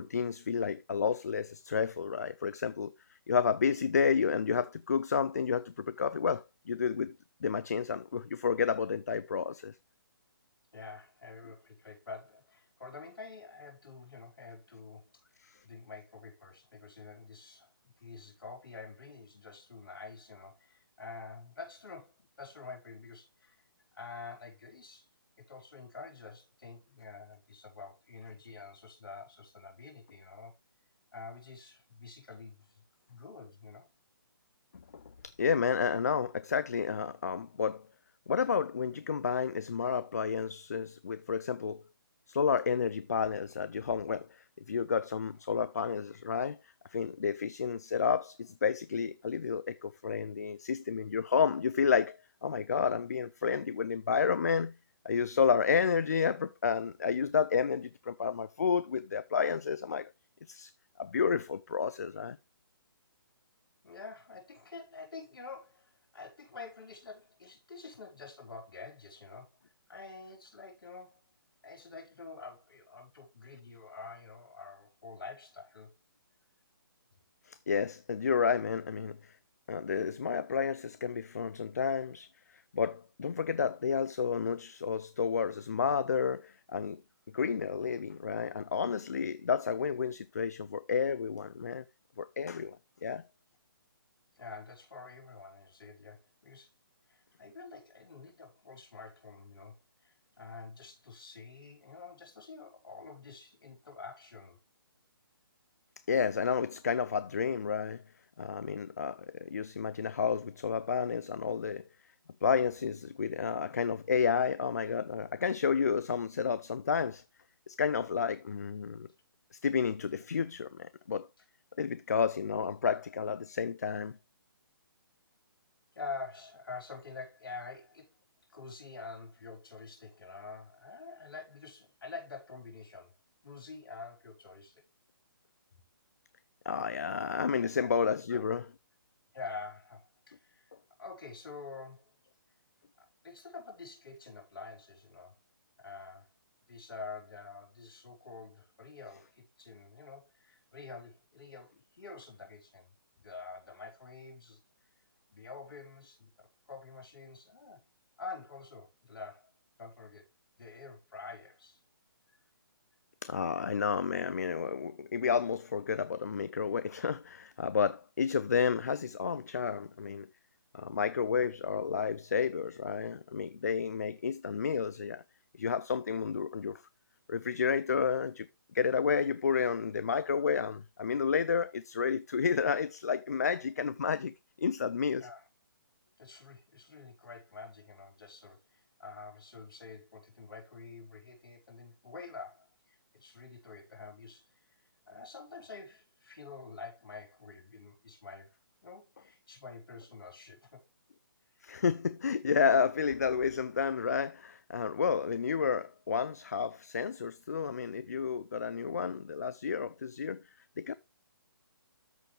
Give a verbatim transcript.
routines feel like a lot less stressful, right? For example, you have a busy day you, and you have to cook something, you have to prepare coffee. Well, you do it with the machines and well, you forget about the entire process. Yeah, I will prepare. But for the meantime, I have to, you know, I have to drink my coffee first because you know this this coffee I'm drinking is just too nice, you know. Uh, that's true. That's true, my friend. Because uh, I guess it also encourages us to think uh, this about energy and sustain- sustainability, you know, uh, which is basically good, you know. Yeah, man, I I know exactly. Uh, um, but what about when you combine smart appliances with, for example, solar energy panels at your home? Well, if you got some solar panels, right? I think the efficient setups it's basically a little eco-friendly system in your home. You feel like, oh my God, I'm being friendly with the environment. I use solar energy, I pre- and I use that energy to prepare my food with the appliances. I'm like, it's a beautiful process, right? Yeah, I think I think you know, I think my friend is not. Is, this is not just about gadgets, you know. I it's like you know, it's like you know, uh, you have to upgrade your uh, you know our whole lifestyle. Yes, and you're right, man. I mean, uh, the smart appliances can be fun sometimes, but don't forget that they also nudge us towards smarter and greener living, right? And honestly, that's a win-win situation for everyone, man. For everyone, yeah. Yeah, that's for everyone. I said yeah, because I feel like I need a whole smart home, you know, and just to see you know just to see all of this into action. Yes, I know it's kind of a dream, right? Uh, I mean, uh, you just imagine a house with solar panels and all the appliances with uh, a kind of A I. Oh my God, uh, I can show you some setups sometimes. It's kind of like mm, stepping into the future, man, but a little bit cozy, you know, and practical at the same time. Yeah, s- uh, something like yeah, it cozy and futuristic, you know. I, I like because I like that combination, cozy and futuristic. Oh yeah, I'm in the same boat as you, bro. Yeah. Okay, so let's talk about these kitchen appliances. You know, uh, these are the these so-called real kitchen. You know, real real heroes of the kitchen. The the microwaves, the ovens, the coffee machines, ah, and also the don't forget the air fryers. Oh, I know, man. I mean, w- w- we almost forget about the microwave, uh, but each of them has its own charm. I mean, uh, microwaves are lifesavers, right? I mean, they make instant meals. Yeah, if you have something on, the, on your refrigerator, and you get it away, you put it on the microwave, and a minute later, it's ready to eat. It's like magic, kind of magic, instant meals. Yeah, it's re- it's really quite magic. You know, just so uh, so say put it in microwave, reheat it, and then voila, it's ready to eat. Uh, because uh, sometimes I feel like microwave you know, is my you know it's my personal shit. Yeah, I feel it that way sometimes, right? And well, the newer ones have sensors too. I mean, if you got a new one the last year of this year, they can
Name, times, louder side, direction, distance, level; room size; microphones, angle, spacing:
voice 1, 0.0-2.9 3.3-7.2 7.4-9.8 15.4-15.6 35.2-37.8 38.3-41.8 42.3-46.6 46.9-54.7 55.0-60.1 60.5-60.7 61.0-62.4 77.5-79.2 79.7-82.3 82.7-87.0 87.3-91.8 92.2-92.8 93.0-93.2 106.1-108.0 108.4-111.8 112.4-117.2 117.7-119.1 119.5-121.3 121.8-124.2 136.7-138.6 163.2-170.3 170.7-175.2 175.6-176.8 177.3-178.5 178.7-185.3 201.6-210.4 210.8-210.9, left 6 dB, 45° left, 0.4 m, -31 dB
voice 2, 10.7-17.7 18.0-25.1 25.5-30.5 31.1-32.8 33.1-33.9 63.8-69.6 69.9-71.2 71.6-75.9 94.4-96.7 97.1-104.6 125.9-128.1 128.5-133.1 133.4-134.8 137.6-137.9 138.3-138.5 139.3-140.7 141.0-142.1 143.0-145.4 145.8-146.3 146.7-152.9 153.2-154.6 155.3-157.8 158.2-159.5 159.8-160.3 160.6-161.8 162.3-162.4 185.2-185.5 186.2-198.5 198.8-200.8 201.5-201.7, left 4 dB, 70° left, 5.1 m, -47 dB
13.0 x 4.5 x 3.3 m
hypercardioid pair, 175°, 12 cm